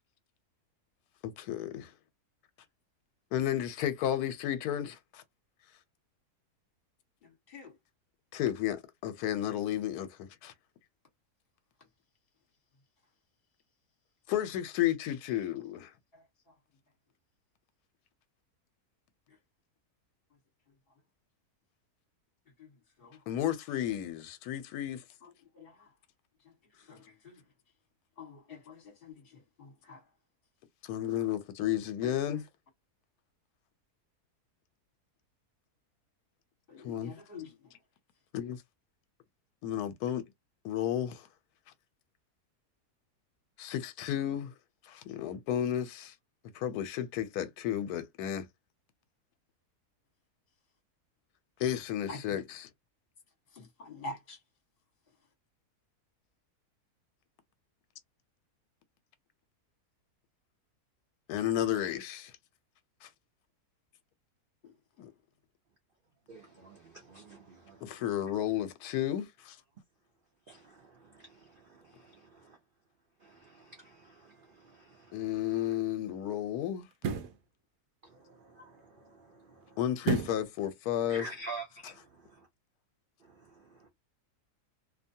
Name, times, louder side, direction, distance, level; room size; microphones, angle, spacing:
voice 1, 1.2-1.9 3.3-5.2 8.3-10.5 14.3-15.9 23.3-25.0 30.8-32.4 36.8-37.1 38.3-38.6 39.6-40.2 40.6-41.3 43.6-44.5 44.8-46.1 46.5-48.5 51.6-52.7 61.3-62.3 63.0-63.1 65.0-65.1 67.8-69.6 75.1-76.9 79.8-81.3, left 11 dB, 80° left, 1.1 m, -32 dB
voice 2, 7.2-7.7 16.1-16.2 22.6-22.7 23.0-23.2 25.2-25.9 26.9-27.4 28.2-30.0 32.0-32.1 36.7-37.6 52.1-52.2 53.5-54.4 64.6-64.7, left 3 dB, 40° left, 1.3 m, -47 dB
voice 3, 66.3-68.0 70.5-72.6 73.2-75.8 78.0-79.8 81.1-82.5 83.2-83.9, right 2 dB, 50° right, 0.7 m, -49 dB
sound 1, 75.0-75.2 76.9-77.4 80.0-80.5 80.9-81.0, right 6 dB, 70° right, 1.0 m, -32 dB
2.8 x 2.1 x 2.7 m
omnidirectional pair, 1.7 m